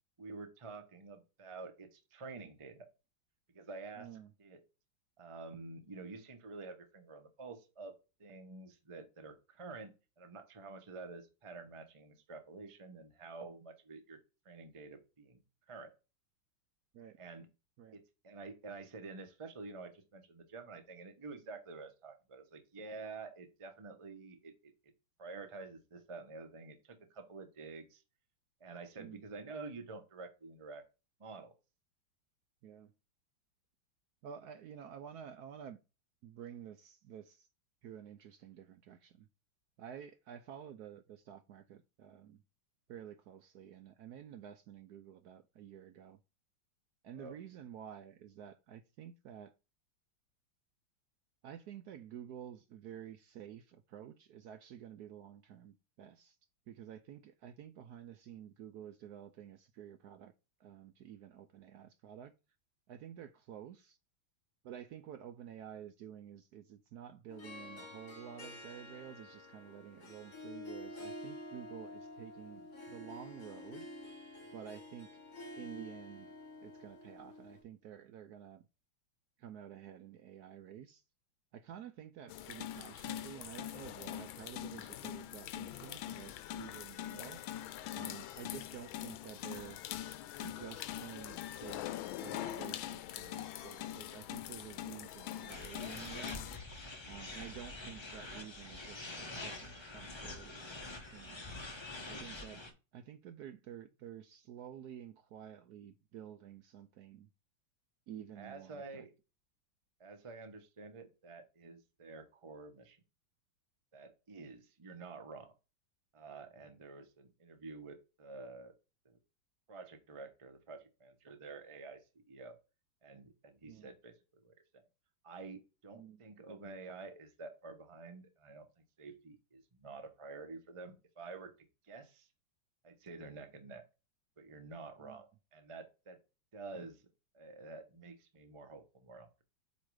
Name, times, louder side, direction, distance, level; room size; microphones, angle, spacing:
voice 1, 0.2-2.9 3.5-4.1 4.4-4.6 5.2-7.9 8.2-14.2 14.4-15.4 15.7-15.9 17.2-17.5 17.9-24.7 25.2-28.0 28.6-30.8 31.2-31.5 47.1-47.4 108.4-109.1 110.0-113.0 113.9-115.5 116.1-118.7 119.0-119.2 119.7-122.6 123.0-124.8 125.2-128.7 129.0-131.5 131.8-132.3 132.8-133.8 134.4-136.2 136.5-137.0 137.3-139.3, right 3 dB, 25° right, 0.7 m, -49 dB
voice 2, 4.0-4.3 16.9-17.2 17.8-18.0 29.0-29.2 32.6-32.9 34.2-35.8 36.2-37.5 37.8-39.3 39.8-42.4 42.9-46.2 47.0-49.5 51.4-56.4 56.7-60.3 60.6-62.3 62.9-64.0 64.6-73.9 74.5-75.1 75.6-76.3 76.6-78.6 79.4-81.0 81.5-87.4 88.0-89.8 90.4-96.4 97.1-101.4 102.0-102.6 102.9-107.3 108.1-109.1 123.7-123.9 125.9-126.2 135.0-135.2, right 9 dB, 70° right, 0.9 m, -51 dB
Harp, 67.3-77.6, left 1 dB, 55° left, 3.2 m, -49 dB
sound 1, 82.3-96.6, left 12 dB, 85° left, 1.4 m, -43 dB
sound 2, 95.5-102.7, left 2 dB, 20° left, 0.8 m, -46 dB
8.2 x 3.1 x 4.8 m
omnidirectional pair, 2.2 m